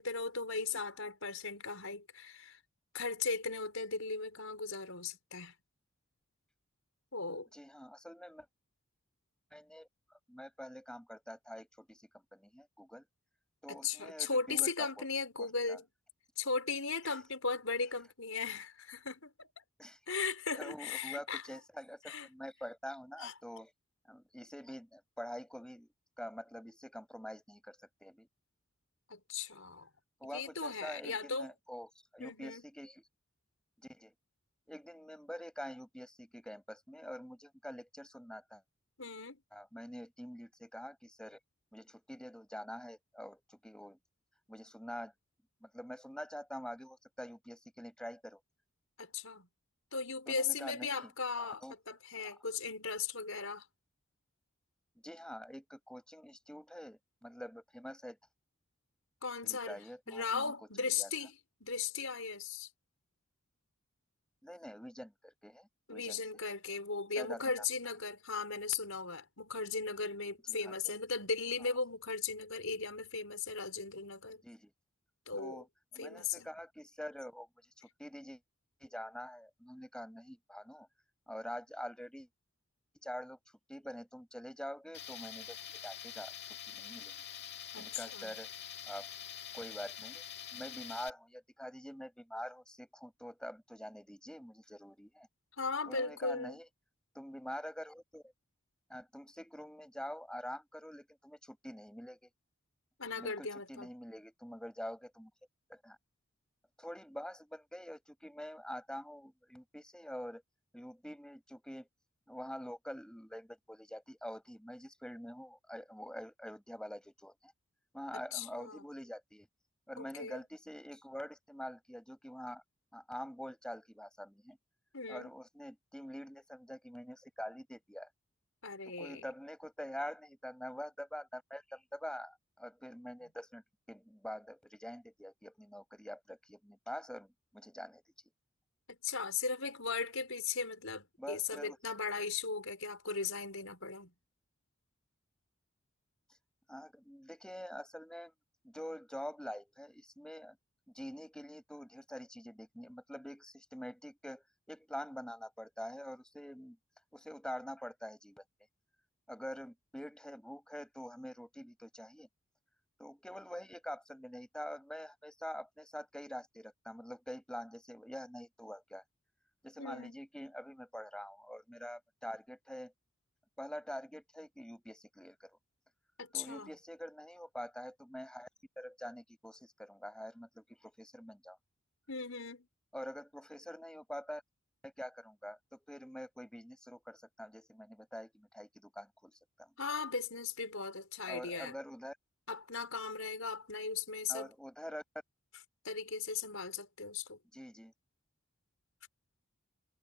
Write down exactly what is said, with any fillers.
ते रहो तो वही सात आठ परसेंट का हाइक। खर्चे इतने होते हैं दिल्ली में, कहाँ गुजारा हो सकता है। ओ। जी हाँ, असल में मैं- मैंने मैं पहले काम करता था, एक छोटी सी कंपनी है गूगल, तो अच्छा, उसमें छोटी रिव्यूअर सी का कंपनी है पोस्ट गूगल? था। छोटी नहीं है कंपनी, बहुत बड़ी कंपनी है। हु- हुआ कुछ ऐसा, असल में मैं पढ़ता हूँ ना, तो अ, इसे भी, पढ़ाई को भी, का मतलब इससे कंप्रोमाइज नहीं कर सकते अभी। अच्छा, हुआ ये कुछ तो है, ऐसा, एक या दिन तो। ओ हम्म हम्म। यूपीएससी के, जी जी, एक दिन मेंबर एक आए यूपीएससी के कैंपस में और मुझे उनका लेक्चर सुनना था। हम्म मैंने टीम लीड से कहा कि सर मुझे छुट्टी दे दो, जाना है, और चूंकि वो मुझे सुनना, मतलब मैं सुनना चाहता हूँ, आगे हो सकता है यूपीएससी के लिए ट्राई करो। अच्छा, तो तो उन्होंने यूपीएससी कहा में भी नहीं, आपका नो। मतलब है कुछ इंटरेस्ट वगैरह? जी हाँ, एक कोचिंग इंस्टीट्यूट है, मतलब फेमस है कौन दिल्ली सा? का, ये तो वहाँ मैंने राव कोचिंग लिया दृष्टि? था। दृष्टि आईएएस? नहीं नहीं, विजन करके है, विजन विजन से, करके वो भी है, शायद आपने नाम मुखर्जी सुना हो। नगर, हाँ मैंने सुना हुआ है, मुखर्जी नगर में जी हाँ, फेमस तो है, मतलब दिल्ली में हाँ, वो मुखर्जी नगर एरिया में फेमस है, राजेंद्र नगर। जी जी, तो तो मैंने फेमस उनसे है। कहा कि सर वो मुझे छुट्टी दीजिए, जाना है। उन्होंने कहा नहीं भानु, और आज ऑलरेडी चार लोग छुट्टी पर हैं, तुम चले जाओगे तो मैनेजर मुझे डांटेगा, छुट्टी नहीं मिलेगी। मैंने कहा अच्छा। सर आप, कोई बात नहीं, मैं बीमार हूँ, या दिखा दीजिए मैं बीमार हूँ, सिक हूँ, तो तब तो जाने दीजिए, मुझे जरूरी है। हाँ तो उन्होंने कहा बिल्कुल। नहीं, तुम बीमार अगर हो तो अ, तुम सिक रूम में जाओ, आराम करो, लेकिन तुम्हें छुट्टी नहीं मिलेगी, मना कर बिल्कुल दिया छुट्टी मतलब? नहीं मिलेगी, तुम अगर जाओगे तो मुझे बताना। थोड़ी बहस बन गई, और चूंकि मैं आता हूँ यूपी से, और यूपी में चूंकि वहाँ लोकल लैंग्वेज बोली जाती है अवधी, मैं जिस फील्ड में हूँ, अ- वो अयो- अयोध्या वाला जो जोन है, वहाँ अ- अच्छा। अवधी बोली जाती है। और मैंने ओके। गलती से एक वर्ड इस्तेमाल किया जो कि वहाँ आ- आम बोलचाल की भाषा में है, और हम्म। उसने, टीम लीड ने समझा कि मैंने उसे गाली दे दिया। तो अरे। कोई दबने को तैयार नहीं था, न वह दबा न मैं दम दबा। और फिर मैंने दस मिनट के बाद रिजाइन दे दिया कि अपनी नौकरी आप रखिए अपने पास और मुझे जाने दीजिए। अच्छा, सिर्फ एक वर्ड के पीछे मतलब ये बस सब उस, इतना बड़ा इशू हो गया कि आपको रिजाइन देना पड़ा? आ, देखिए असल में जो जॉब लाइफ है, इसमें जीने के लिए तो ढेर सारी चीजें देखनी है, मतलब एक सिस्टमेटिक, एक प्लान बनाना पड़ता है, और उसे उसे उतारना पड़ता है जीवन में। अगर पेट है, भूख है, तो हमें रोटी भी तो चाहिए। तो केवल वही एक ऑप्शन में नहीं था, और मैं हमेशा अपने साथ कई रास्ते रखता, मतलब कई प्लान, जैसे यह नहीं तो वह क्या। जैसे मान हम्म लीजिए कि अभी मैं पढ़ रहा हूँ और मेरा टारगेट है, पहला टारगेट है कि यूपीएससी क्लियर करूँ। तो अच्छा। यूपीएससी अगर नहीं हो पाता है तो मैं हायर की तरफ जाने की कोशिश करूंगा, हायर मतलब कि प्रोफेसर बन जाऊं। हम्म हम्म। और अगर प्रोफेसर नहीं हो पाता है तो मैं क्या करूंगा, तो फिर मैं कोई बिजनेस शुरू कर सकता हूँ, जैसे मैंने बताया कि मिठाई की दुकान खोल सकता हूँ। हाँ, बिजनेस भी बहुत अच्छा और आइडिया है। अगर उधर अपना काम रहेगा, अपना ही उसमें और सब उधर अगर, तरीके से संभाल सकते हो उसको। जी जी,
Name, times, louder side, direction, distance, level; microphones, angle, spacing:
voice 1, 0.0-2.6 2.9-5.5 7.1-7.5 13.7-15.9 16.4-19.5 20.1-21.6 22.1-22.3 23.2-23.3 29.1-29.9 30.3-31.5 32.2-32.6 39.0-39.4 49.0-49.5 49.9-53.6 59.2-62.7 65.9-74.4 75.3-75.6 76.0-76.5 87.7-88.3 95.6-96.6 103.0-103.9 118.3-118.8 120.0-120.4 124.9-125.3 128.6-129.2 138.9-144.1 169.8-170.2 176.2-176.7 182.1-182.7 189.8-191.7 192.5-194.5 195.8-197.4, left 4 dB, 80° left, 5.5 m, -37 dB
voice 2, 7.5-8.5 9.5-13.1 13.6-15.1 15.4-15.8 19.8-20.0 20.5-23.7 24.1-28.3 30.2-33.0 33.8-34.1 34.7-38.6 39.5-41.4 41.7-44.0 44.5-45.1 45.6-48.4 50.3-51.1 51.4-51.7 52.2-52.4 55.0-58.2 59.4-60.5 60.9-61.1 64.4-66.2 67.2-67.4 70.4-71.0 74.4-74.7 75.4-75.7 75.9-77.7 78.0-78.4 78.8-80.9 81.3-82.3 83.0-87.1 87.8-88.5 88.9-89.1 89.5-90.2 90.5-95.3 95.8-96.7 97.1-98.3 98.9-102.3 103.2-105.3 105.7-106.0 106.8-110.4 110.7-111.9 112.3-117.5 117.9-119.5 119.9-122.6 122.9-124.6 125.1-128.1 128.9-133.6 133.9-138.0 141.2-141.8 146.7-148.3 148.6-150.6 150.9-156.8 157.1-158.4 159.3-162.3 163.0-169.0 169.6-172.9 173.6-175.6 176.3-178.5 178.8-181.6 182.9-184.4 184.8-189.7 191.3-192.2 194.3-195.0 197.5-197.9, equal, 5° left, 7.2 m, -46 dB
Tools, 84.9-91.1, left 9 dB, 50° left, 2.2 m, -46 dB
head